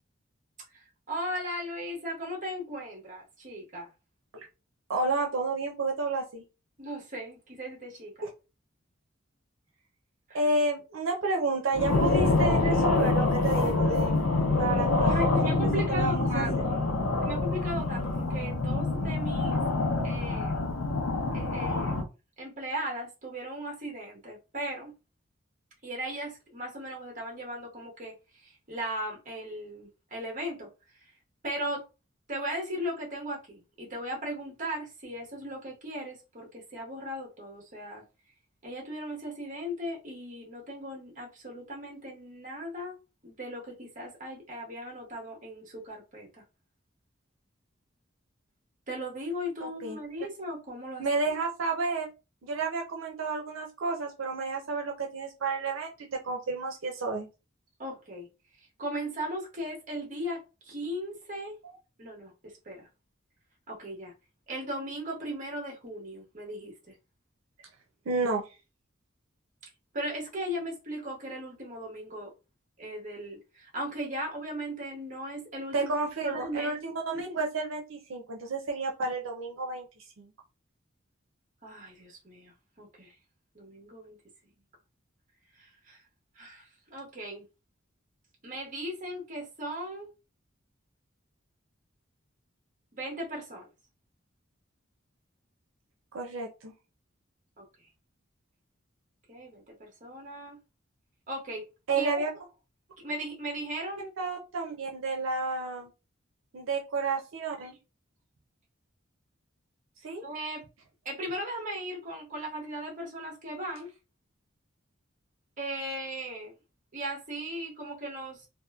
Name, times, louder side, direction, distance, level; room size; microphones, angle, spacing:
voice 1, 0.7-3.9 6.8-8.3 10.3-10.4 15.0-16.8 17.2-19.6 20.0-20.7 21.3-22.1 22.4-24.9 25.8-30.7 31.0-31.1 31.4-31.8 32.3-38.0 38.6-42.9 43.2-46.4 48.9-51.3 57.8-58.3 58.6-61.6 62.0-62.9 63.7-64.1 64.5-67.0 69.9-72.3 72.8-75.9 76.2-76.8 81.6-83.1 83.5-84.2 85.6-86.0 86.3-87.5 88.4-90.1 92.9-93.7 97.6-97.7 99.3-100.6 101.3-101.7 101.9-102.3 103.0-104.0 110.2-110.6 111.0-113.9 115.6-116.5 116.9-118.5, equal, 40° right, 1.1 m, -37 dB
voice 2, 4.9-6.4 8.2-8.3 10.3-14.1 14.6-15.4 15.9-16.6 49.6-50.0 51.0-52.1 52.4-57.3 61.6-61.7 68.1-68.4 75.7-79.9 80.2-80.3 96.1-96.7 101.9-102.3 104.0-105.9 106.5-107.8 110.0-110.2, right 3 dB, 85° right, 0.5 m, -31 dB
sound 1, 11.7-22.0, left 3 dB, 85° left, 0.7 m, -26 dB
2.8 x 2.1 x 2.3 m
head